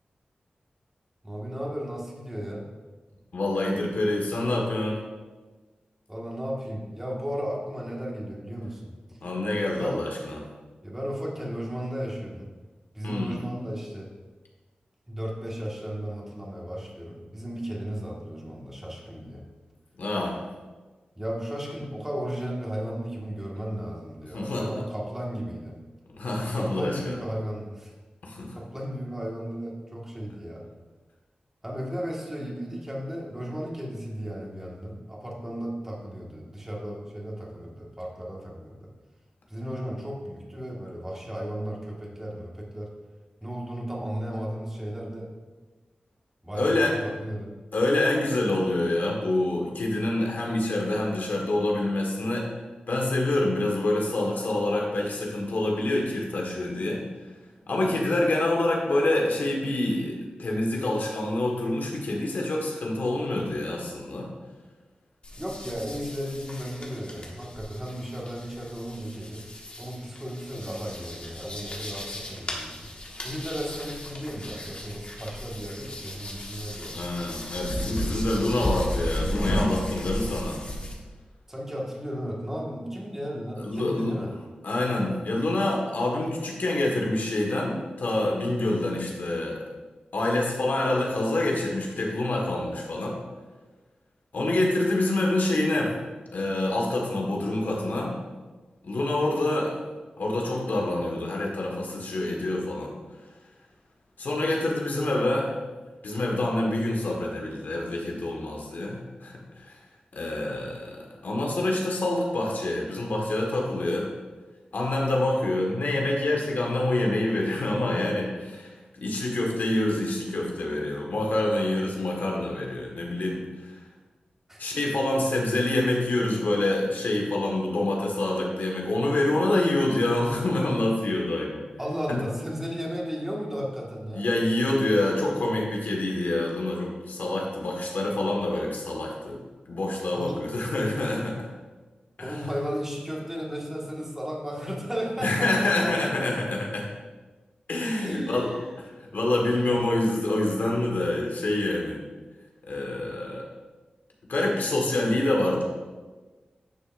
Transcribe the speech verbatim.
Abi ne haber? Nasıl gidiyor ya? Vallahi iyidir Peri. Sen ne yapıyorsun? Valla ne yapayım? Ya bu ara aklıma neler geliyor biliyor musun? Abi ne geldi Ben Allah aşkına? ya ben ufakken lojmanda yaşıyordum. Bizim Hmm. lojmanda işte dört beş yaşlarından hatırlamaya başlıyorum. Bizim bir kedimiz vardı lojmanda, Şaşkın diye. Ha. Ya bu Şaşkın o kadar orijinal bir hayvandı ki bunu görmen lazımdı ya. Resmen kaplan gibiydi. Allah Kaplan gibi aşkına. bir hayvan. Kaplan gibi bir hayvandı ve çok şeydi ya. Hem evde besliyor gibiydik hem de lojmanın kedisiydi yani bir yandan. Apartmanda takılıyordu, dışarıda şeyde takılıyordu, parklarda takılıyordu. Bizim lojman çok büyüktü ve böyle vahşi hayvanlar, köpekler, köpekler ne olduğunu tam anlayamadığımız şeyler de bayağı Öyle. bize takılıyordu. Öyle en güzel oluyor ya. Bu kedinin hem içeride hem dışarıda olabilmesini ben seviyorum. Biraz böyle sağlıksal olarak belki sıkıntı olabiliyor kir taşıyor diye. Ama kediler genel olarak böyle şey bir temizlik alışkanlığı oturmuş bir kediyse çok sıkıntı olmuyor diye aslında. Yok ya, en güzel bir bence de öyle. Hakikaten hem dışarıda hem içeride olunca kedi. Onun psikolojisi de daha iyi oluyor. Yani onu şey rahatsız etmiyor. Bizim de resmen kılıyoruz zaten. Taşla bir yerde bizim düşünmeye göre. Ha, ya bizim, bizim de Luna vardı ya. Luna'yı anlattım değil mi sana? Sanki hatırlıyorum, evet. Ne yapayım? Kimdi yani? Ne? Lu- Kediydi değil mi? Lu- Aynen. Ya Luna abim küçükken getirmiş şeyden. Ta Bingöl'den işte. Ailesi falan herhalde kaza geçirmiş. Bir tek Luna kalmış falan. Onu getirdi bizim evin şeyine. E, alt katına, bodrum katına. Luna orada orada çok darlanıyordu. Her tarafa sıçrıyor, ediyor falan. Sonra getirdi bizim eve. Bizim evde annem bir gün sabredebildi. Evde kedi olmaz diye. Ee, Ondan sonra işte saldık bahçeye. Bizim bahçede takılıyor. Annem de bakıyor. Ne yemek yersek annem o yemeği veriyor ama yani içli köfte yiyoruz, içli köfte veriyor. Makarna yiyoruz, makarna veriyor. Ne bileyim şey falan sebzeli yemek yiyoruz böyle şey falan bu domates ağırlıklı yemek. Onu veriyor, ona da yiyordu ya. Ben nasıl yiyordu aynı. Allah Allah, sebzeli yemeği de yiyor muydu hakikaten ya? Ya yiyordu ya. Çok komik bir kediydi ya. Buna çok salaktı. Bakışları falan da böyle bir salaktı. Boşluğa Oğlum, bakıyordu. oğlum hayvanı işi köfteyle beslerseniz salak bakırdı. Val- Valla bilmiyorum o yüzden, o yüzden mi de şey yani. eee, Garip bir sosyalliği de vardı.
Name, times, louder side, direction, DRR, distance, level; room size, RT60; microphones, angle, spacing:
voice 1, 1.2-2.7 6.1-8.9 9.8-10.0 10.8-12.5 12.9-14.1 15.1-19.4 21.2-25.8 26.5-27.9 28.5-30.6 31.6-38.9 39.5-42.9 43.4-45.3 46.4-47.5 57.6-57.7 65.4-69.4 69.8-72.9 73.2-77.1 81.5-84.3 124.5-124.6 131.8-134.2 140.1-140.4 142.2-145.9 148.0-148.6 149.4-149.9, equal, 10° right, -3 dB, 1.8 m, -34 dB
voice 2, 3.3-5.0 9.2-10.4 13.0-13.3 20.0-20.4 24.3-24.7 26.1-27.2 28.2-28.6 46.5-47.0 47.7-52.5 52.9-57.1 57.7-64.3 76.9-80.6 83.6-84.2 84.6-89.6 90.1-93.2 94.3-95.9 96.3-98.2 98.8-99.8 100.2-102.9 104.2-105.5 106.0-109.7 110.1-114.1 114.7-118.7 119.0-123.8 124.6-131.6 132.1-132.2 134.1-139.4 139.7-141.5 142.2-142.4 145.2-146.9 147.7-152.0 152.7-153.4 154.3-155.6, left 1 dB, 80° left, -1 dB, 1.6 m, -26 dB
sound 1, 65.2-80.9, left 1 dB, 40° left, 1.4 m, -34 dB
10.5 x 6.6 x 2.6 m, 1.3 s
wide cardioid pair, 80°, 3 cm